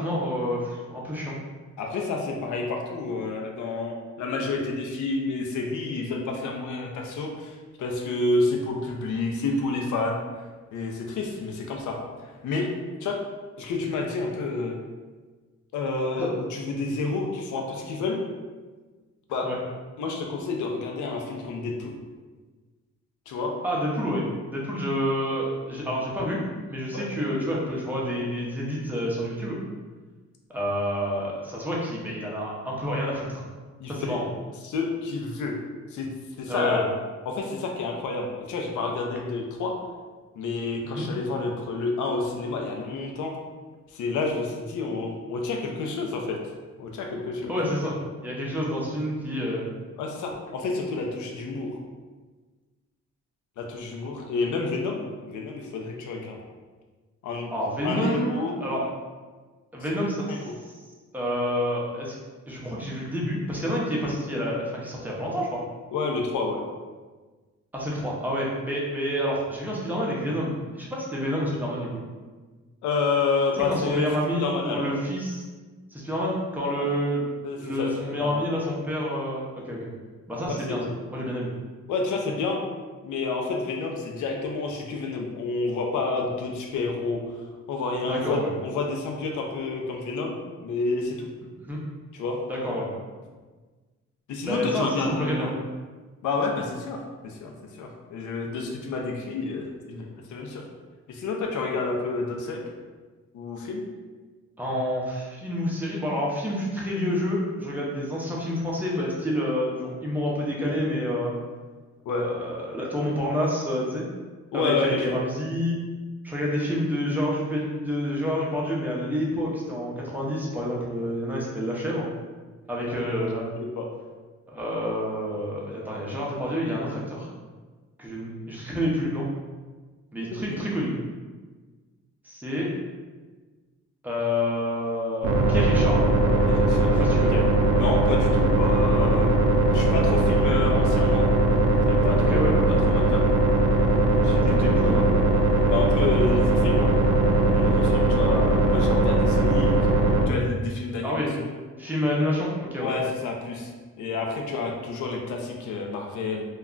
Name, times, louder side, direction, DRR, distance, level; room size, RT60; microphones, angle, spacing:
voice 1, 0.0-1.3 16.2-16.3 19.4-19.6 23.6-24.2 24.5-26.4 26.7-29.6 30.5-33.4 33.9-34.2 36.5-36.8 40.9-41.1 47.5-47.9 48.2-49.7 57.5-58.9 59.7-60.5 61.1-62.1 62.5-65.6 67.7-72.0 73.5-75.4 75.9-77.3 77.6-79.9 80.3-80.8 81.1-81.5 88.1-88.5 91.6-91.8 92.5-92.9 94.4-95.5 104.6-111.3 112.1-114.0 114.5-115.8 116.2-122.1 122.7-123.5 124.5-127.3 128.0-129.2 130.1-130.9 132.2-132.7 134.0-136.4 136.9-137.4 142.3-142.5 144.4-145.0 151.0-151.3 151.8-152.9, equal, 5° right, -4 dB, 0.6 m, -28 dB
voice 2, 1.8-10.2 10.7-12.0 12.2-12.7 13.0-13.2 13.6-14.8 15.7-18.2 19.3-19.5 20.0-22.0 23.3-23.5 26.9-27.1 33.8-34.2 34.6-35.6 35.9-36.1 36.4-36.8 37.3-39.8 40.3-43.3 43.9-46.4 46.8-47.6 50.0-51.8 53.6-56.4 57.2-57.5 57.8-58.6 60.3-60.5 65.9-66.6 72.8-74.1 74.4-74.9 76.7-76.9 77.4-77.9 78.2-78.4 80.5-81.0 81.9-82.6 83.0-91.3 92.1-92.4 94.3-95.5 96.2-97.5 97.8-100.6 101.1-102.6 103.3-103.9 112.1-112.3 114.5-115.2 123.6-123.9 130.5-130.6 136.5-137.0 137.3-137.4 137.7-139.3 139.7-141.3 141.9-143.3 144.2-145.0 145.7-147.0 147.5-149.8 150.3-151.5 152.8-153.7 154.0-156.4, left 3 dB, 80° left, 1 dB, 0.5 m, -29 dB
sound 1, 135.2-150.3, right 2 dB, 90° right, 0.4 m, -20 dB
2.3 x 2.1 x 3.6 m, 1.3 s
cardioid pair, 125°, 29 cm